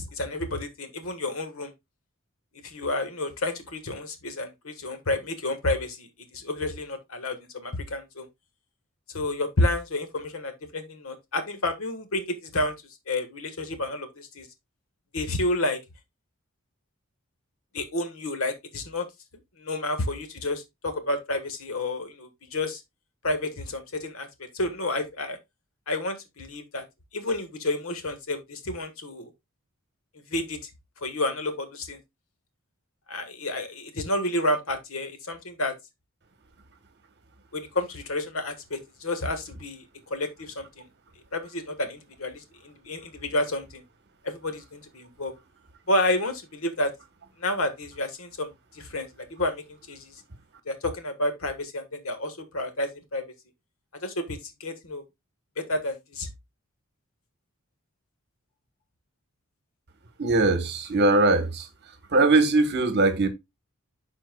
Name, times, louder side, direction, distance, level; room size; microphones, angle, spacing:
voice 1, 0.1-1.7 2.6-6.1 6.3-8.3 9.1-12.7 13.1-14.5 15.1-15.8 17.7-19.1 19.6-22.8 23.2-24.3 24.5-25.4 25.9-26.8 27.1-29.3 30.3-30.6 31.0-32.0 33.1-35.7 37.5-39.8 40.1-40.8 41.3-43.8 44.2-45.3 45.9-46.9 47.4-50.1 50.7-53.2 54.0-55.0 55.6-56.3, left 1 dB, 80° left, 1.5 m, -30 dB
voice 2, 60.2-61.7 62.1-63.3, right 2 dB, 55° right, 1.3 m, -21 dB
12.0 x 4.4 x 2.3 m
head